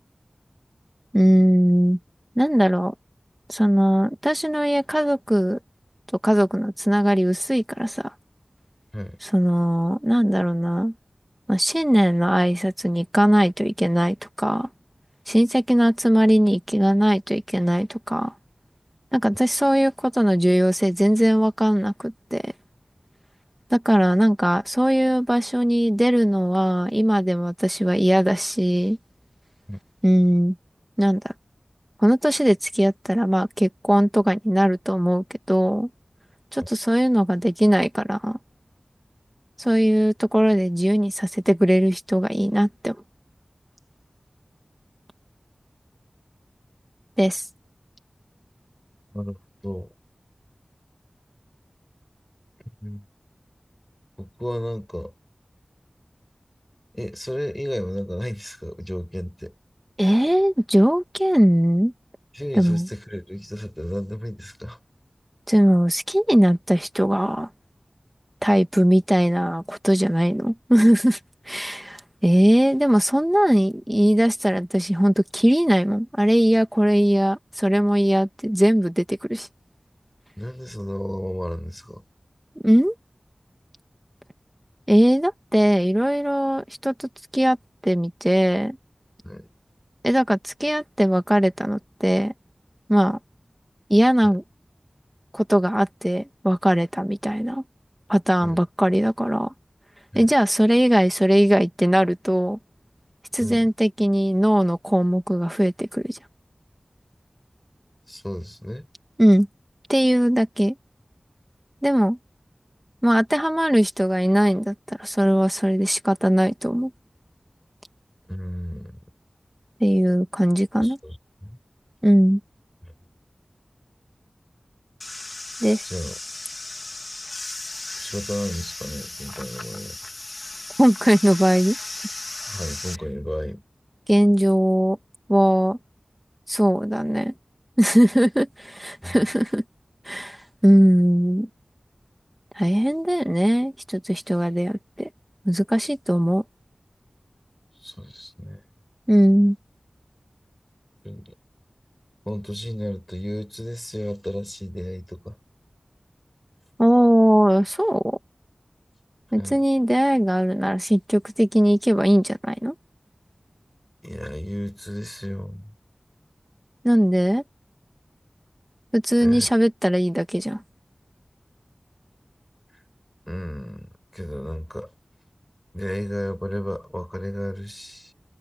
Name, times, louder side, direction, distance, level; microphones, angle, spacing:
voice 1, 1.1-2.0 2.4-2.9 3.5-5.6 6.2-8.1 9.3-10.9 11.5-14.7 15.3-18.3 19.1-22.5 23.7-29.0 30.0-30.6 31.0-31.3 32.0-35.9 36.5-38.4 39.6-43.0 47.2-47.4 60.0-61.9 62.5-62.9 65.5-67.5 68.4-71.2 71.5-79.5 82.6-82.9 84.9-87.6 87.8-88.8 90.0-92.3 92.9-93.2 93.9-94.4 95.3-97.6 98.1-99.5 100.1-102.6 103.3-106.2 109.2-109.5 109.9-110.8 111.8-112.2 113.0-116.9 119.8-121.0 122.0-122.4 125.6-125.8 130.8-131.8 134.1-135.0 135.3-135.8 136.5-137.3 137.8-139.6 140.1-141.5 142.6-145.1 145.4-146.4 149.1-149.6 156.8-158.2 159.3-162.7 166.8-167.4 168.9-170.6, equal, 10° right, 2.5 m, -20 dB
voice 2, 54.2-55.1 56.9-59.5 62.3-64.8 80.4-82.0 89.2-89.5 94.2-94.3 98.4-98.6 100.1-100.3 103.4-103.7 108.1-108.9 118.3-119.0 120.8-121.2 121.4-121.6 125.8-126.1 128.0-130.0 132.5-133.6 139.0-139.2 147.8-148.6 151.0-151.3 152.3-155.4 159.4-159.6 164.0-165.7 169.2-169.5 173.3-173.9 174.1-174.9 175.7-178.1, equal, 10° left, 7.0 m, -32 dB
sound 1, 125.0-133.0, left 2 dB, 55° left, 4.1 m, -36 dB
wide cardioid pair, 55°, 0 cm